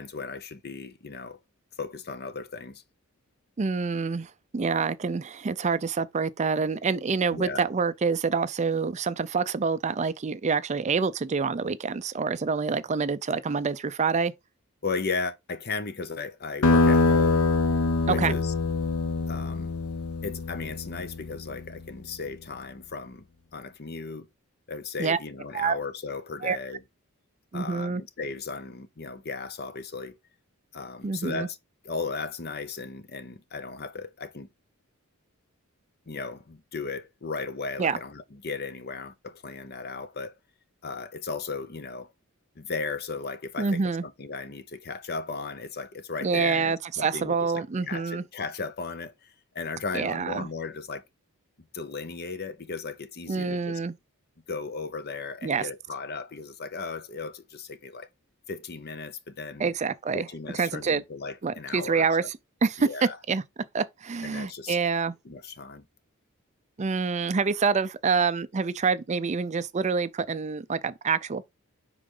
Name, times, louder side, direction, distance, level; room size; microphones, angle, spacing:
voice 1, 0.0-1.4 1.8-2.8 7.3-7.6 14.8-17.4 18.0-18.5 19.3-19.7 20.2-23.3 23.5-24.3 24.7-26.8 27.5-30.2 30.7-31.6 31.8-34.5 36.1-40.3 40.8-42.1 42.6-47.5 47.9-51.0 51.7-53.8 54.5-58.1 58.5-59.7 60.1-62.1 62.8-63.2 64.2-64.8 65.2-65.8, left 4 dB, 50° left, 0.8 m, -36 dB
voice 2, 3.6-14.3 18.1-18.3 25.0-25.2 25.5-25.7 26.4-26.6 27.5-28.0 31.0-31.5 37.8-38.0 43.6-44.0 46.2-48.2 49.9-50.5 53.3-53.9 55.4-55.7 59.6-60.3 60.5-61.0 61.4-63.4 63.7-65.1 66.8-71.4, right 5 dB, 30° right, 0.4 m, -27 dB
sound 1, 16.6-21.8, left 3 dB, 90° left, 0.8 m, -24 dB
9.9 x 3.8 x 3.8 m
head